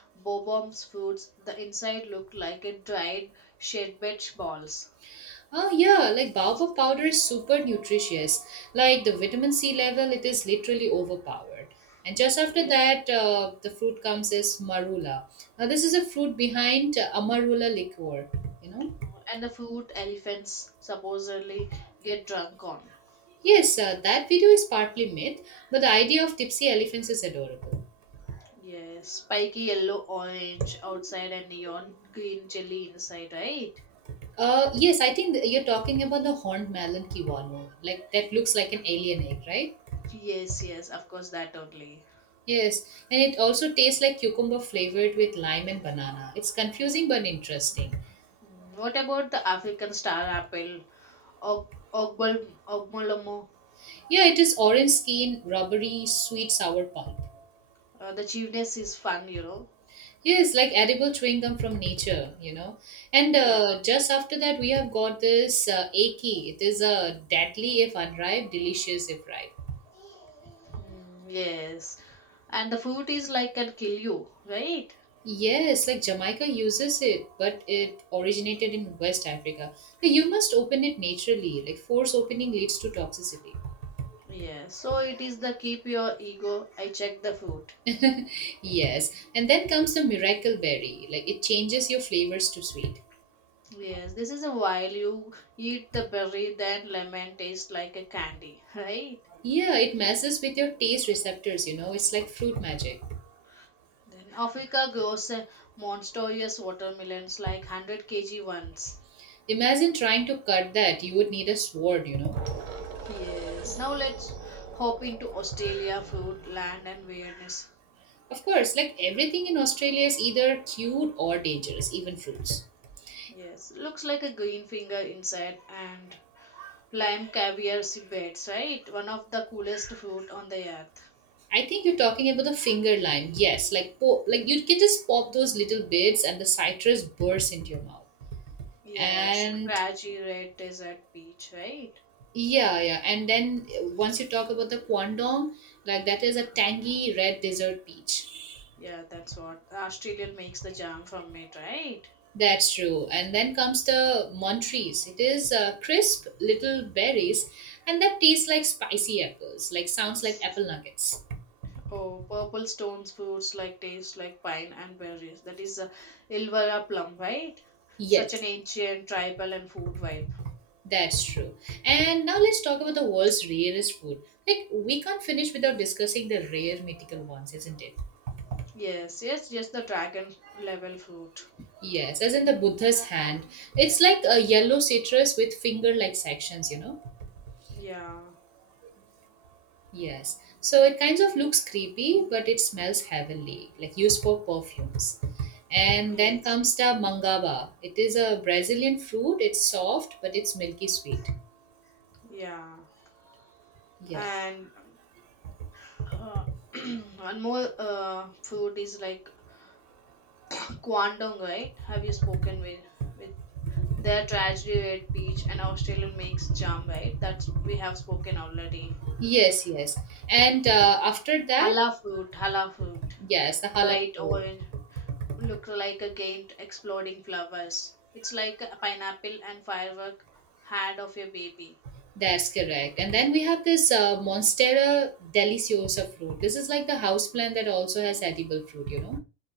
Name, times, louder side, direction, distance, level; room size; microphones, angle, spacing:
voice 1, 0.0-4.9 11.8-12.0 12.6-12.8 19.3-22.8 28.3-33.7 40.1-42.2 48.4-51.6 51.9-53.4 58.0-59.6 63.4-63.8 69.9-74.8 84.3-87.6 93.7-99.2 103.5-103.7 104.1-109.0 113.0-117.7 123.3-131.1 138.8-141.9 148.8-152.0 160.2-160.4 161.9-167.5 167.9-170.2 178.7-181.5 187.7-188.3 196.1-196.4 202.3-202.8 203.3-203.4 204.1-204.9 205.7-206.5 206.7-209.2 209.5-209.7 210.5-212.9 213.2-213.3 213.7-218.9 221.6-223.2 223.8-224.7 224.9-225.1 225.4-226.4 226.7-227.9 228.2-230.1 230.6-231.7, right 1 dB, 10° left, 0.3 m, -33 dB
voice 2, 5.0-11.6 12.0-15.2 15.6-18.2 18.6-18.9 23.4-27.8 30.9-31.0 34.4-39.7 42.5-48.0 53.8-57.1 60.0-69.5 75.2-79.7 80.0-83.4 87.9-92.9 99.4-103.0 109.5-112.4 118.3-122.6 123.1-123.3 126.6-126.7 131.5-138.0 138.9-139.7 142.3-145.5 145.9-147.8 148.1-148.6 152.3-161.2 168.0-168.2 170.8-174.2 174.5-177.9 181.8-186.9 189.9-190.3 190.6-195.1 195.4-197.7 198.0-201.3 204.0-204.3 213.8-214.1 219.0-221.7 223.2-224.4 225.4-225.5 232.2-239.2, right 8 dB, 90° right, 0.9 m, -25 dB
sound 1, 112.3-117.5, right 5 dB, 55° right, 0.7 m, -41 dB
3.0 x 2.2 x 2.2 m
cardioid pair, 145°, 39 cm